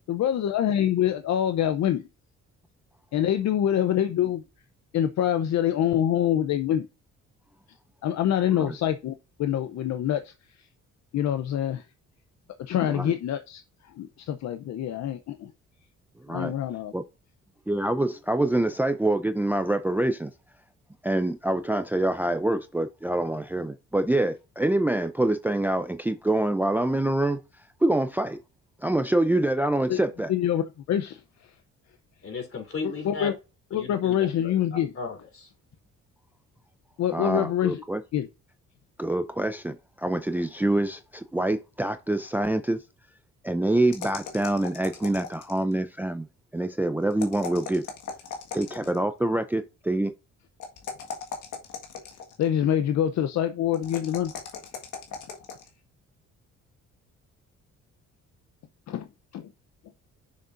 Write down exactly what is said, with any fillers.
The brothers I hang with all got women, and they do whatever they do in the privacy of their own home with their women. I'm, I'm not in no cycle with no with no nuts. You know what I'm saying? Uh, trying right. to get nuts, stuff like that. Yeah, I ain't. Uh-uh. Right. I ain't around all well, yeah, I was I was in the psych ward getting my reparations, and I was trying to tell y'all how it works, but y'all don't want to hear me. But yeah, any man pull this thing out and keep going while I'm in the room, we're gonna fight. I'm gonna show you that I don't accept that. Your reparation. And it's completely what, not. What, what reparation you was getting? What, what uh, reparation? Good question. You good question. I went to these Jewish white doctors, scientists, and they backed down and asked me not to harm their family. And they said, whatever you want, we'll give you. They kept it off the record. They They just made you go to the psych ward to get the money?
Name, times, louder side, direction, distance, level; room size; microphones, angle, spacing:
voice 1, 0.1-2.0 3.1-4.4 4.9-6.9 8.0-10.3 11.1-11.8 12.6-13.6 14.0-15.5 16.3-16.9 29.9-30.0 30.3-31.2 33.0-33.3 33.7-34.9 37.0-37.8 38.1-38.3 52.4-54.3 58.9-59.1 59.3-59.5, left 10 dB, 65° left, 0.7 m, -25 dB
voice 2, 17.7-20.3 21.0-27.4 27.8-28.4 28.8-30.3 37.1-38.0 39.0-42.8 43.4-46.3 46.5-47.8 48.5-50.1, right 1 dB, 5° right, 0.5 m, -26 dB
voice 3, 32.2-33.3 33.8-34.1 34.7-35.5, left 4 dB, 45° left, 3.3 m, -35 dB
sound 1, 43.9-45.7 47.1-49.0 50.6-52.4 53.7-55.7, left 6 dB, 85° left, 1.7 m, -38 dB
6.6 x 6.5 x 2.6 m
cardioid pair, 90°, 30 cm